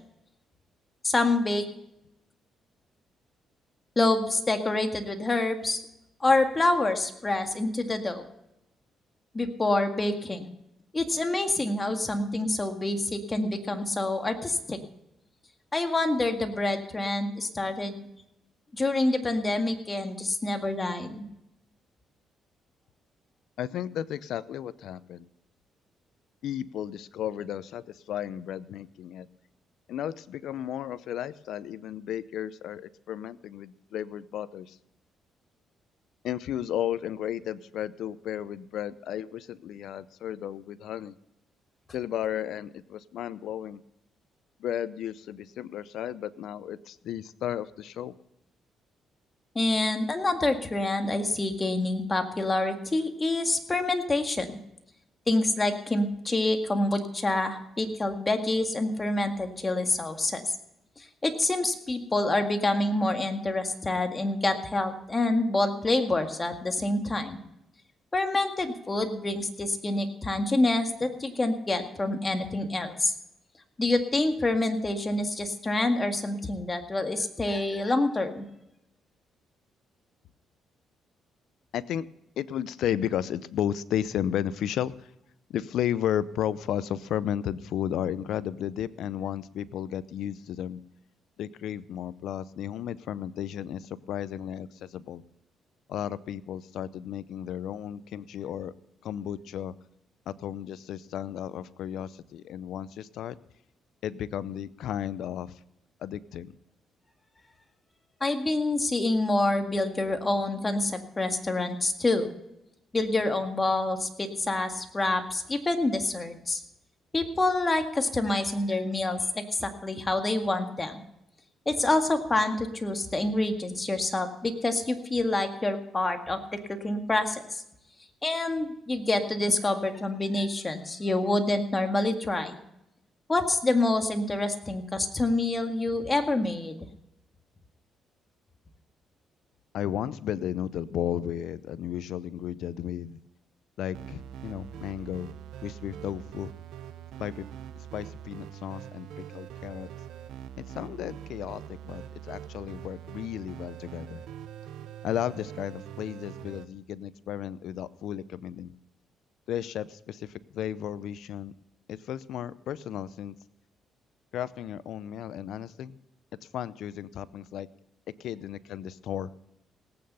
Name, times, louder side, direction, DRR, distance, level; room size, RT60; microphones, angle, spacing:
voice 1, 1.0-1.6 4.0-5.8 6.2-8.3 9.3-10.5 10.9-14.8 15.7-18.1 18.7-21.3 49.6-54.6 55.3-60.4 61.0-67.4 68.1-73.1 73.8-78.5 108.2-112.3 112.9-116.6 117.1-121.0 121.7-126.4 126.7-127.6 128.2-132.6 133.3-136.8, left 2 dB, 25° left, 6 dB, 1.9 m, -27 dB
voice 2, 23.6-25.3 26.4-29.3 29.9-34.8 36.2-41.2 41.9-43.8 44.6-48.1 81.7-82.1 82.4-85.1 85.5-90.8 91.4-95.2 95.9-98.7 99.0-99.7 100.3-103.4 104.0-105.5 106.0-106.5 139.7-143.2 143.8-145.3 145.6-146.5 147.2-147.5 147.9-149.9 150.6-154.2 155.0-158.7 159.5-161.5 161.9-163.4 164.3-166.0 166.5-167.7 168.2-169.3, left 10 dB, 80° left, 18 dB, 0.6 m, -34 dB
sound 1, 143.9-156.6, right 10 dB, 85° right, 0.8 m, -43 dB
18.0 x 8.9 x 5.5 m, 0.83 s
cardioid pair, 90°, 0 cm